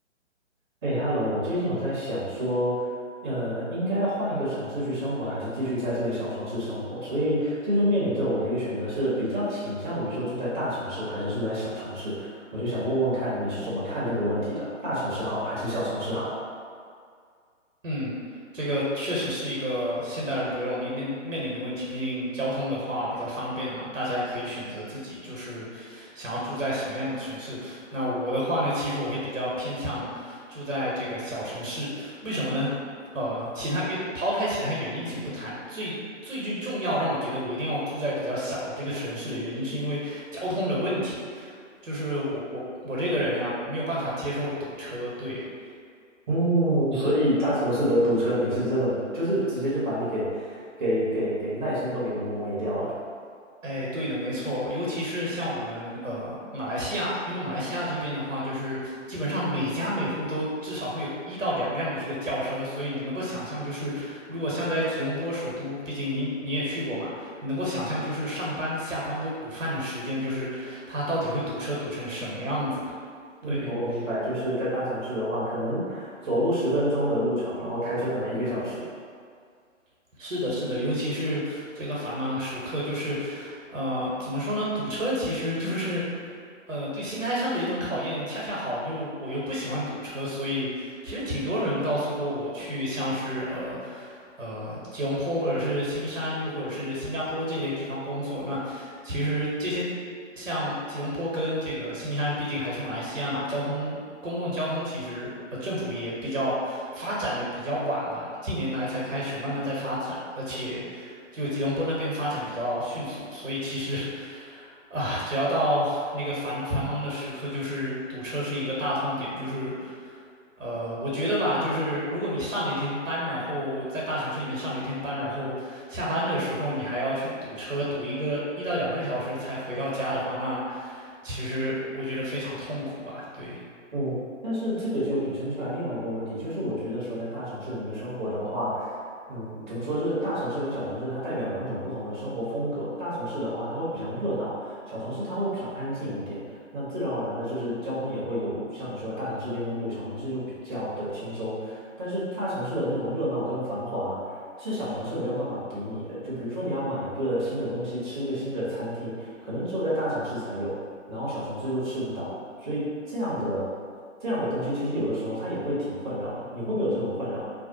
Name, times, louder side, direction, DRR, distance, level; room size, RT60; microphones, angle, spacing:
voice 1, 0.8-2.8 3.2-16.3 46.3-52.9 73.4-78.8 133.9-134.2 134.4-138.9 139.3-146.4 146.7-154.2 154.6-160.7 161.1-162.3 162.6-163.7 164.2-167.4, equal, 35° right, -9 dB, 0.8 m, -28 dB
voice 2, 18.5-32.7 33.1-36.0 36.2-41.6 41.8-45.4 53.6-72.9 73.4-73.7 80.2-86.0 86.7-99.8 100.3-104.0 104.2-105.3 105.6-120.2 120.6-133.6, equal, 75° right, -6 dB, 1.0 m, -30 dB
2.5 x 2.0 x 2.8 m, 2.1 s
figure-of-eight pair, 140°, 39 cm